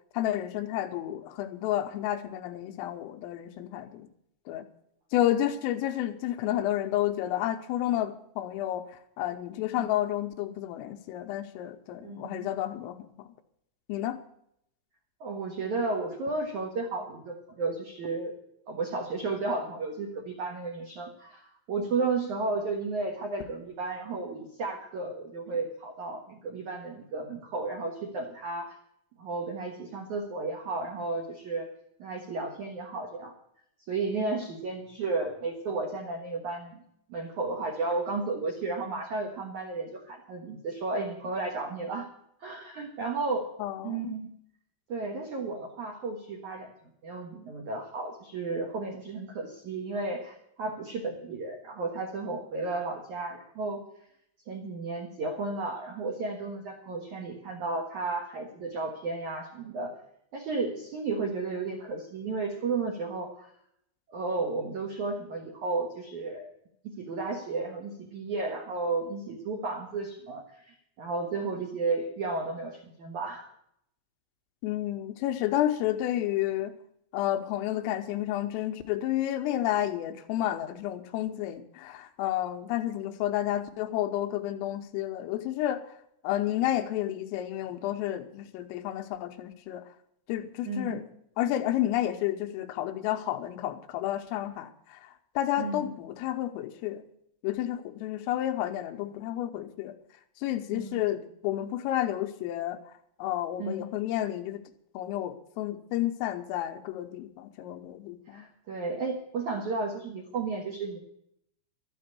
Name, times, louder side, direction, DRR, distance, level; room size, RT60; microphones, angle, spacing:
voice 1, 0.1-4.1 4.5-4.7 5.1-8.8 9.2-13.3 13.9-14.2 43.6-44.1 74.6-76.7 77.1-85.8 86.2-89.8 90.3-91.0 91.4-95.0 95.4-97.0 97.4-99.9 100.4-102.8 103.2-104.6 104.9-108.5, left 13 dB, 90° left, 7 dB, 3.5 m, -31 dB
voice 2, 12.0-12.5 15.2-18.4 18.7-28.7 29.2-31.7 32.0-33.3 33.9-36.8 37.1-42.1 42.4-43.5 43.8-44.3 44.9-46.7 47.0-53.8 54.5-59.9 60.3-63.5 64.1-66.5 66.8-73.4 90.6-91.0 95.6-95.9 100.7-101.0 103.6-103.8 108.3-111.0, right 3 dB, 80° right, 2 dB, 1.7 m, -33 dB
13.0 x 9.1 x 8.5 m, 0.73 s
omnidirectional pair, 6.0 m